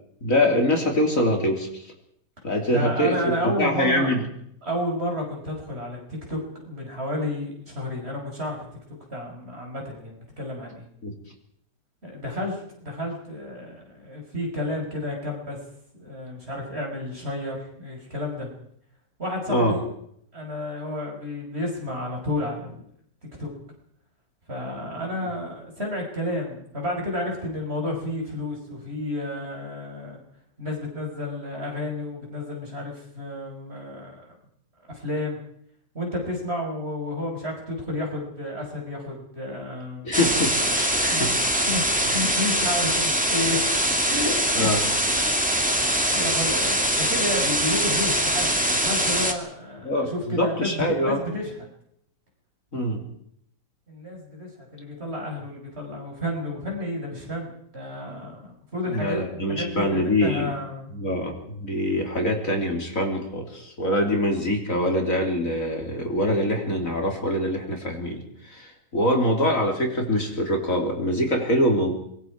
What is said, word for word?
لا الناس هتوصل هتوصل هت- لا انا هتقفل انا اول بتاع مره هيعمل. اول مره كنت ادخل على التيك توك من حوالي شهرين. انا ما كنتش اعرف التيك توك ده عم- عامه يعني بيتكلم عن ايه. دخلت دخلت آه، في كلام كده كبس، آه، مش عارف اعمل شير الكلام ده. واحد صاحبي، اه انا هو بي- بيسمع على طول على التيك توك، فانا سامع الكلام. فبعد كده عرفت ان الموضوع فيه فلوس وفيه آه، الناس بتنزل اغاني وبتنزل مش عارف آم، آه، افلام، وانت بتسمع وهو مش عارف تدخل ياخد اسد، ياخد آم، مش عارف ايه، اه ياخد كده بيجيبوا فلوس لحد. فانت بقى آه، اه بشوف كده بالظبط الناس بت... الشهاده الناس اه. بتشحت. مم. الناس بتشحت، اللي بيطلع اهله واللي بيطلع وفن. وفن ايه ده؟ مش فن ده. المفروض لا الحاجات لا ده مش الحاجات دي فن دي. نلمها. اه دي حاجات تانية مش فن خالص، ولا دي مزيكا، ولا ده ال- ولا ده اللي احنا نعرفه، ولا ده اللي احنا فاهمينه. وهو الموضوع على فكرة مش في الرقابة، المزيكا الحلوة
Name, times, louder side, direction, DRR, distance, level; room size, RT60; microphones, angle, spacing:
voice 1, 0.2-1.9 2.4-4.3 11.0-11.1 19.5-19.7 25.2-25.3 40.0-41.4 44.6-44.8 49.8-51.2 52.7-53.0 58.9-60.5 60.9-71.9, left 1 dB, 50° left, 2 dB, 3.9 m, -24 dB
voice 2, 2.7-4.1 4.6-8.7 9.1-10.9 12.0-15.6 15.9-18.5 19.2-19.8 20.3-22.8 23.4-23.5 24.5-30.2 30.6-34.2 34.9-35.4 35.9-40.1 41.1-41.2 41.7-43.6 44.1-45.3 46.1-51.7 53.9-60.9, left 1 dB, 35° right, 0 dB, 5.8 m, -31 dB
sound 1, 40.1-49.3, equal, 5° right, 2.2 m, -23 dB
26.0 x 22.0 x 4.9 m, 0.70 s
omnidirectional pair, 1.8 m